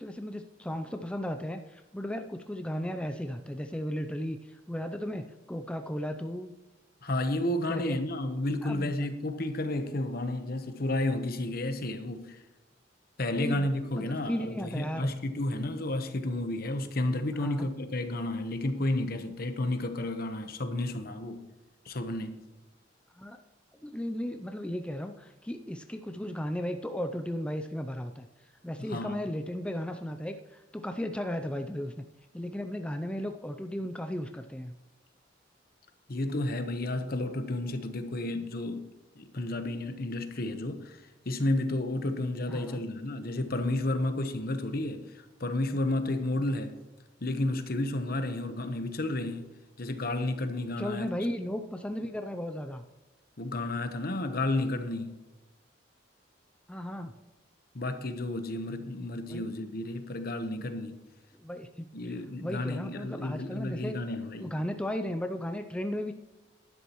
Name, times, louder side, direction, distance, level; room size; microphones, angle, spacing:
voice 1, 0.0-6.5 7.7-8.0 8.6-9.0 13.4-15.1 17.4-17.7 23.2-23.4 23.8-28.3 28.6-31.9 32.3-34.7 42.5-42.8 50.8-52.8 56.7-57.1 59.3-59.5 61.4-62.2 62.4-64.0 64.4-66.1, equal, 5° left, 0.4 m, -35 dB
voice 2, 7.0-12.4 13.2-21.4 21.8-22.4 28.9-29.2 36.1-38.8 39.2-46.8 47.2-49.4 49.8-51.1 53.4-55.1 57.7-61.0 61.9-64.5, left 1 dB, 55° left, 1.0 m, -32 dB
12.0 x 10.0 x 3.0 m
head